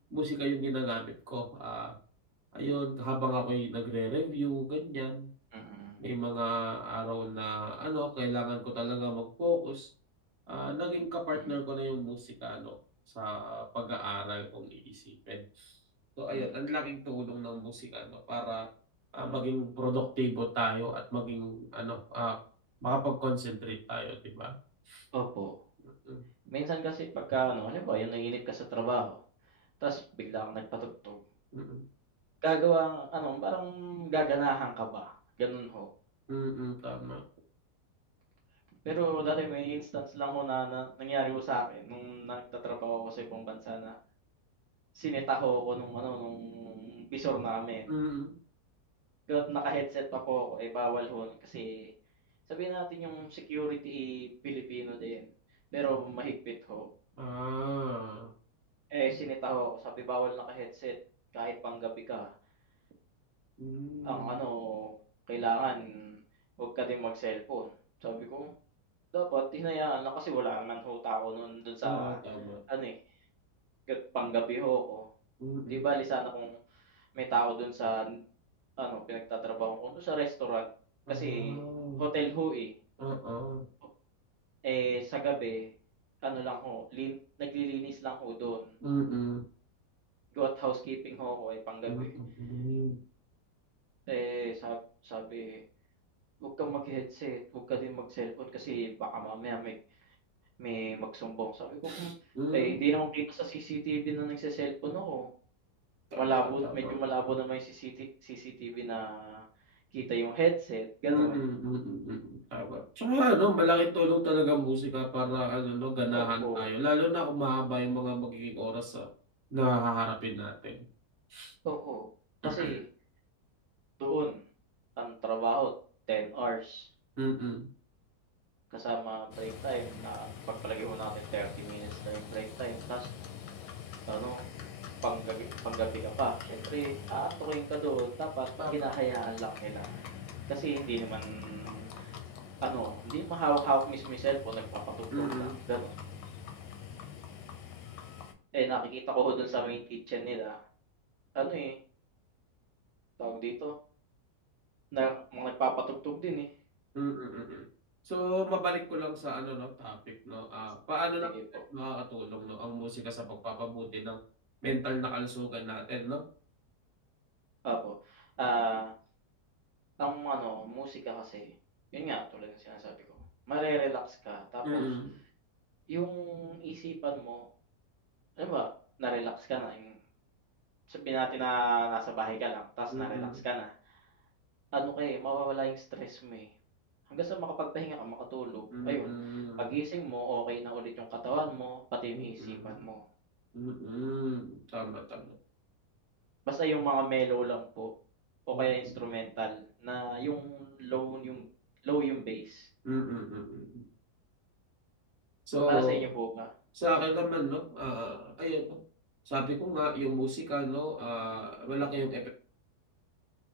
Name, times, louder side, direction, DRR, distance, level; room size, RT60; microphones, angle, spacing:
voice 1, 0.1-1.9 2.5-5.3 6.0-9.9 10.5-12.7 13.1-15.7 16.2-18.7 19.1-22.4 22.8-24.5 24.9-25.0 26.0-26.3 31.5-31.8 36.3-37.2 47.9-48.3 57.2-58.3 63.6-64.3 71.8-72.6 75.4-75.8 81.1-82.0 83.0-83.6 88.8-89.4 91.9-93.0 101.8-102.9 106.1-106.2 106.6-107.0 111.0-119.1 119.5-120.9 121.3-121.5 122.4-122.7 127.2-127.7 138.6-138.9 145.1-145.5 156.9-157.6 158.0-161.3 161.7-164.2 164.6-166.2 174.6-175.2 182.9-183.4 188.7-189.6 192.1-192.9 193.5-195.3 198.5-198.7 202.8-203.9 205.5-206.1 206.7-208.8 209.3-212.3, right 1 dB, 45° right, -2 dB, 1.2 m, -33 dB
voice 2, 5.5-6.0 11.3-11.5 16.3-16.5 25.1-25.5 26.5-29.2 29.8-31.2 32.4-35.9 38.8-44.0 44.9-47.9 49.3-51.9 52.5-55.2 55.7-56.9 58.9-60.9 61.3-62.3 64.0-64.9 65.3-66.2 66.6-67.7 68.0-68.5 69.1-72.2 72.7-73.0 73.9-75.1 75.7-76.6 77.1-78.2 78.8-80.7 81.1-81.6 82.0-82.7 84.6-85.7 86.2-88.7 90.3-92.1 94.1-94.8 95.0-95.6 96.4-99.7 100.6-102.1 102.5-105.3 106.2-109.4 109.9-111.4 116.1-116.7 121.6-122.1 122.4-122.8 124.0-124.4 125.0-125.7 126.1-126.9 128.7-133.1 134.1-134.4 135.0-140.0 140.5-142.1 142.6-145.9 148.5-150.6 151.3-151.8 153.2-153.7 154.9-156.5 161.3-161.6 167.6-168.9 170.0-171.5 171.9-172.9 173.5-174.8 175.9-177.5 178.4-178.7 179.0-180.0 180.9-183.7 184.7-186.5 187.1-193.0 196.5-197.9 198.5-201.4 201.8-202.7 205.7-206.5 211.8-212.0, right 5 dB, 70° right, -2 dB, 1.2 m, -34 dB
Livestock farm animals working animals, 129.3-148.3, left 8 dB, 85° left, 1.2 m, -44 dB
4.4 x 2.0 x 3.0 m, 0.40 s
omnidirectional pair, 1.8 m